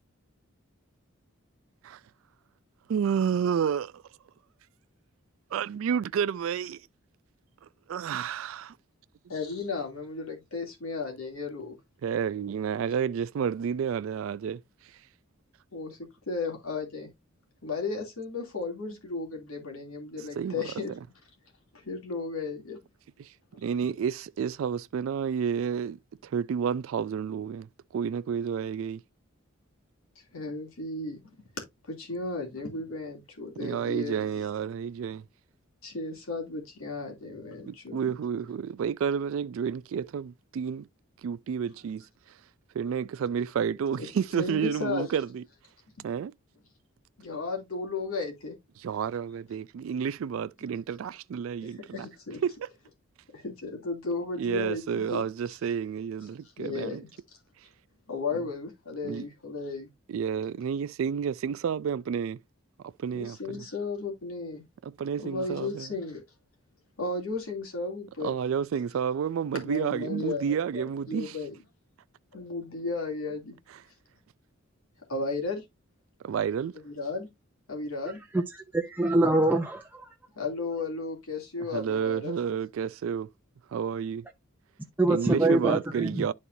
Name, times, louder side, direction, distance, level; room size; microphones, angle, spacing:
voice 1, 2.9-4.0 5.5-6.8 7.9-8.7 12.0-14.6 20.4-20.6 23.2-23.3 23.6-26.0 26.2-27.7 27.9-29.0 33.6-35.2 37.7-40.9 41.2-42.0 42.7-45.4 46.0-46.3 48.8-52.1 52.4-52.7 54.4-57.0 58.3-58.4 59.0-59.3 60.1-62.4 63.0-63.6 64.8-65.9 68.2-71.4 76.2-76.8 81.7-83.3 83.7-84.3 85.1-86.3, right 7 dB, 70° right, 0.3 m, -30 dB
voice 2, 9.3-11.7 15.7-17.1 17.6-20.9 21.7-22.8 23.7-23.8 30.3-31.2 31.9-34.3 35.8-38.0 44.0-44.1 44.3-45.1 47.2-48.6 51.6-52.4 53.3-55.2 56.6-57.0 58.1-59.9 63.1-64.6 65.2-66.2 67.0-68.3 69.5-71.5 72.3-73.6 75.1-75.6 76.8-77.3 77.7-78.2 80.4-82.4, left 3 dB, 85° left, 2.8 m, -34 dB
voice 3, 78.7-80.0 85.0-86.2, right 2 dB, 10° right, 0.5 m, -24 dB
11.0 x 4.2 x 2.6 m
head